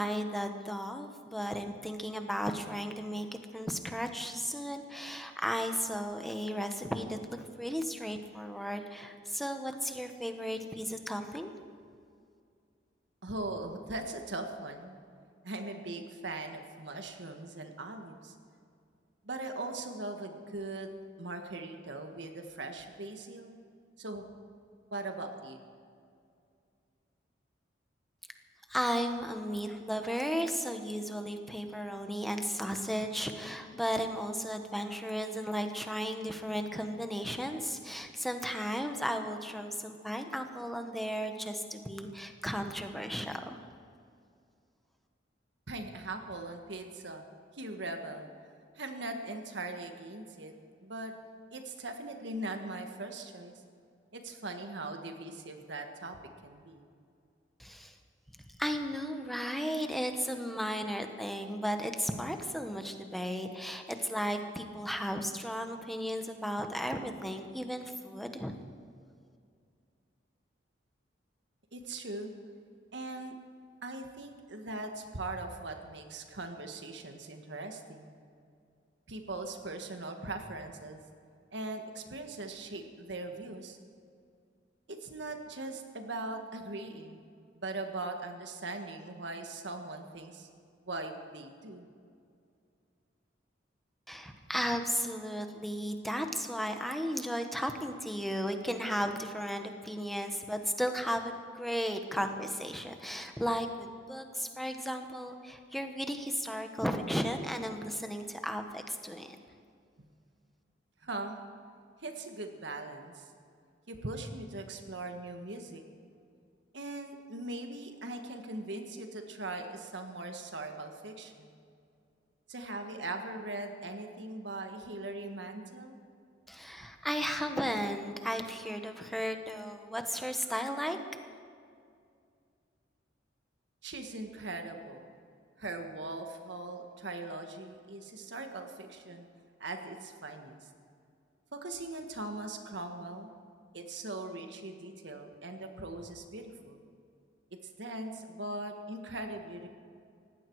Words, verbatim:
tried that Dove, but I'm thinking about trying to make it from scratch soon. I saw a recipe that looked pretty straightforward. So, what's your favorite pizza topping? Oh, that's a tough one. I'm a big fan of mushrooms and olives, but I also love a good margarita with a fresh basil. So, what about you? I'm a meat lover, so usually pepperoni and sausage, but I'm also adventurous and like trying different combinations. Sometimes I will throw some pineapple on there just to be controversial. Pineapple on pizza, you rebel. I'm not entirely against it, but it's definitely not my first choice. It's funny how divisive that topic can be. I know, right? It's a minor thing, but it sparks so much debate. It's like people have strong opinions about everything, even food. It's true. And I think that's part of what makes conversations interesting. People's personal preferences and experiences shape their views. It's not just about agreeing, but about understanding why someone thinks why they do. Absolutely. That's why I enjoy talking to you. We can have different opinions, but still have a great conversation. Like with books, for example, you're reading historical fiction and I'm listening to Apex Twin. Huh? It's a good balance. You push me to explore new music, and maybe I can convince you to try some more historical fiction. So, have you ever read anything by Hilary Mantel? I haven't. I've heard of her though. What's her style like? She's incredible. Her Wolf Hall trilogy is historical fiction at its finest. Focusing on Thomas Cromwell, it's so richly detailed and the prose is beautiful. It's dense but incredibly rich.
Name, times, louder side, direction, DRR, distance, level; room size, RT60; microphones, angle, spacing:
voice 1, 0.0-3.3 3.5-11.5 28.7-43.6 57.6-57.9 58.6-68.5 94.1-109.4 126.5-131.0, equal, ahead, 5 dB, 1.2 m, -35 dB
voice 2, 13.2-15.0 15.4-18.3 19.2-20.9 21.2-23.6 24.0-24.3 24.9-25.6 45.7-47.2 47.5-48.3 48.7-50.5 50.8-51.1 51.5-53.6 54.1-56.8 71.7-72.3 72.9-73.4 73.8-78.1 79.1-81.0 81.5-83.8 84.9-87.2 87.5-90.5 90.9-91.9 111.0-111.4 112.0-113.3 113.9-115.8 116.7-121.6 122.5-126.0 133.8-135.1 135.6-139.3 139.6-140.6 141.5-143.3 143.7-146.8 147.6-149.7, right 2 dB, 70° right, 5 dB, 1.7 m, -40 dB
19.0 x 16.0 x 4.8 m, 2.3 s
head